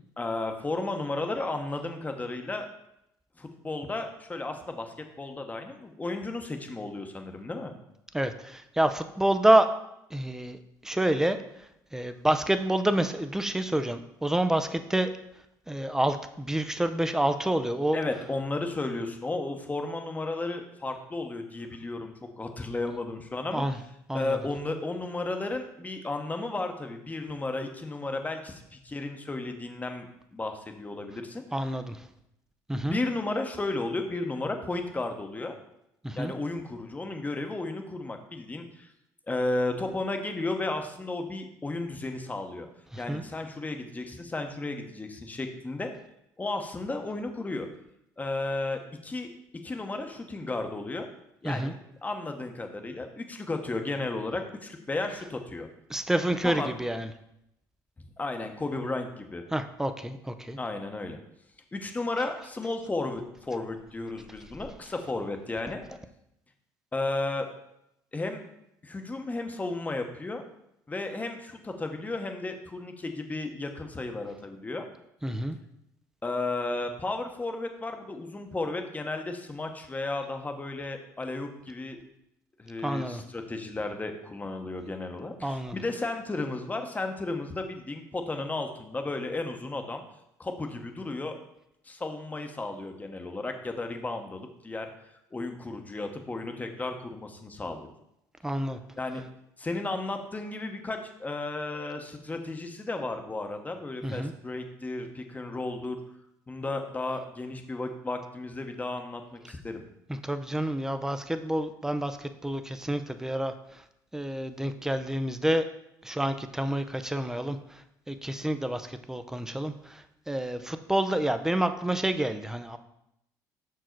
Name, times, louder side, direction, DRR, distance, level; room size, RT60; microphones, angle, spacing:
voice 1, 0.2-2.7 3.4-7.7 17.9-23.6 24.1-31.7 32.8-35.5 36.1-38.9 39.3-42.7 43.0-45.9 46.4-47.7 48.2-49.3 49.6-51.1 51.4-55.7 56.4-56.7 58.0-59.4 60.6-61.2 61.7-65.8 66.9-67.5 68.1-68.4 68.8-70.4 70.9-74.9 76.2-82.0 82.6-90.0 90.4-91.3 91.8-94.9 95.3-97.9 99.0-99.2 99.6-106.0 106.5-109.8, left 2 dB, 20° left, 5 dB, 1.0 m, -34 dB
voice 2, 8.1-9.7 10.1-11.4 11.9-15.1 15.7-18.0 23.5-23.8 24.1-24.4 31.5-32.0 32.7-33.0 36.0-36.3 42.9-43.2 51.4-51.7 55.9-57.1 59.5-60.6 75.2-75.6 82.8-83.2 85.4-85.8 98.4-98.8 104.0-104.3 110.2-113.5 114.1-115.7 116.0-117.8 118.1-122.8, right 1 dB, 5° right, 9 dB, 0.6 m, -28 dB
6.0 x 4.7 x 4.5 m, 0.80 s
supercardioid pair, 85°, 8 cm